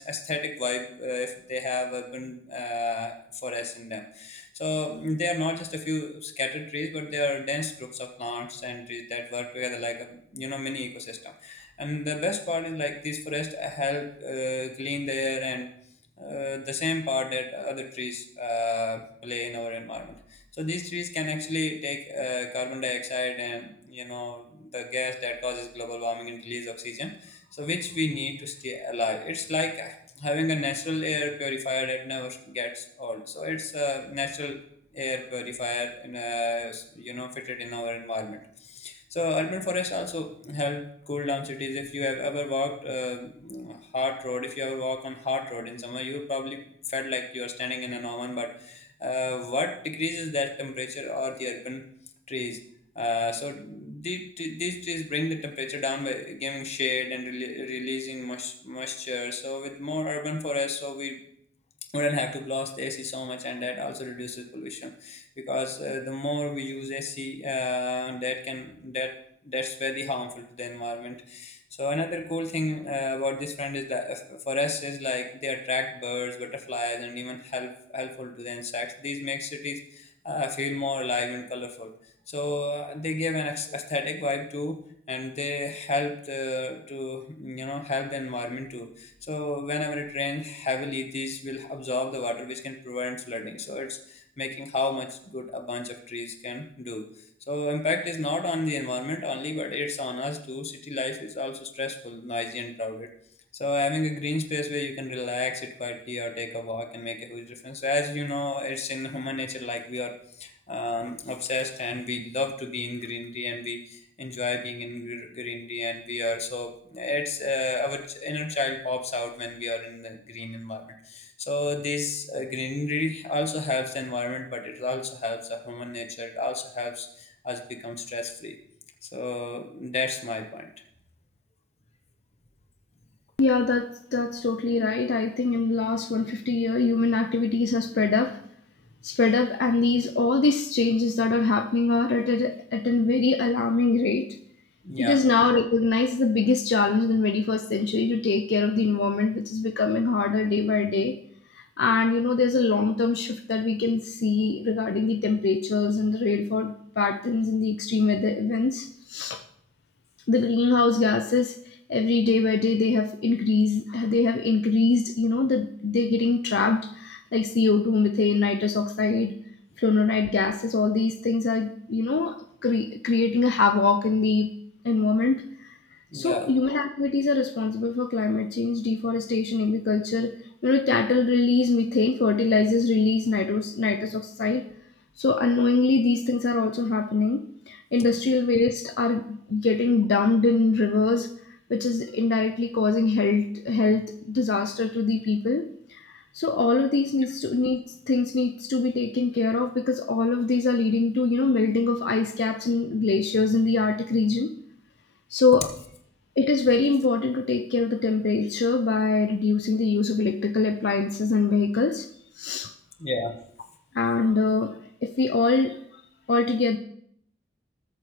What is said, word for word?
aesthetic vibe uh, if they have urban uh, forests in them. So mm, they are not just a few scattered trees, but they are dense groups of plants and trees that work together like a you know mini ecosystem. And the best part is like these forests help uh, clean the air and uh, the same part that other trees uh, play in our environment. So these trees can actually take uh, carbon dioxide and you know the gas that causes global warming and release oxygen, so which we need to stay alive. It's like having a natural air purifier that never gets old. So it's a natural air purifier in a, you know fitted in our environment. So urban forests also help cool down cities. If you have ever walked uh, hard road, if you ever walk on hard road in summer, you probably felt like you are standing in an oven. But uh, what decreases that temperature are the urban trees. Uh, so the, the- these trees bring the temperature down by giving shade and rele- releasing mois- moisture. So with more urban forests, so we wouldn't have to blast the A C so much, and that also reduces pollution because uh, the more we use A C, uh, that can that that's very harmful to the environment. So another cool thing uh, about this friend is that uh, forests is like they attract birds, butterflies, and even help helpful to the insects. These make cities uh, feel more alive and colorful. So uh, they give an aes- aesthetic vibe too, and they help uh, to you know help the environment too. So whenever it rains heavily, these will absorb the water, which can prevent flooding. So it's making how much good a bunch of trees can do. So impact is not on the environment only, but it's on us too. City life is also stressful, noisy, and crowded. So having a green space where you can relax, sit quietly, or take a walk can make a huge difference. So as you know, it's in human nature, like we are um, obsessed and we love to be in greenery and we enjoy being in gr- greenery, and we are so it's uh, our ch- inner child pops out when we are in the green environment. So this uh, greenery also helps the environment, but it also helps the human nature. It also helps us become stress free. So that's my point. Yeah, that's that's totally right. I think in the last one hundred fifty year, human activities have spread up, spread up, and these all these changes that are happening are at a, at a very alarming rate. It is Yeah. now recognized as the biggest challenge in the twenty-first century to take care of the environment, which is becoming harder day by day. And you know, there's a long-term shift that we can see regarding the temperatures and the rainfall patterns and the extreme weather events. The greenhouse gases every day by day they have increased they have increased you know that they're getting trapped, like C O two, methane, nitrous oxide, fluoride gases. All these things are you know cre- creating a havoc in the environment. So Yeah. human activities are responsible for climate change, deforestation, agriculture. You know, cattle release methane, fertilizers release nitrous, nitrous oxide. So unknowingly, these things are also happening. Industrial waste are getting dumped in rivers, which is indirectly causing health health disaster to the people. So all of these needs to needs things needs to be taken care of, because all of these are leading to you know melting of ice caps and glaciers in the Arctic region. So it is very important to take care of the temperature by reducing the use of electrical appliances and vehicles. Yeah. And uh, if we all all together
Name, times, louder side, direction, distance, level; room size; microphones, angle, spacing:
voice 1, 0.0-15.7 16.2-34.6 34.9-40.8 41.1-46.6 46.9-51.8 52.3-52.6 52.9-61.2 61.9-69.1 69.4-81.9 82.3-84.8 85.1-97.0 97.5-103.1 103.6-128.6 129.1-130.7 144.8-145.2 176.1-176.5 213.0-213.4, left 2 dB, 35° left, 1.2 m, -31 dB
voice 2, 133.4-138.4 139.0-144.4 145.0-151.2 151.6-159.4 160.3-161.6 161.9-169.3 169.8-174.5 174.8-175.8 176.1-180.4 180.6-184.6 185.2-191.3 191.7-204.6 205.3-205.7 206.4-212.1 212.3-212.7 213.9-216.0 216.3-216.8, left 4 dB, 70° left, 0.5 m, -23 dB
19.5 x 8.6 x 3.2 m
head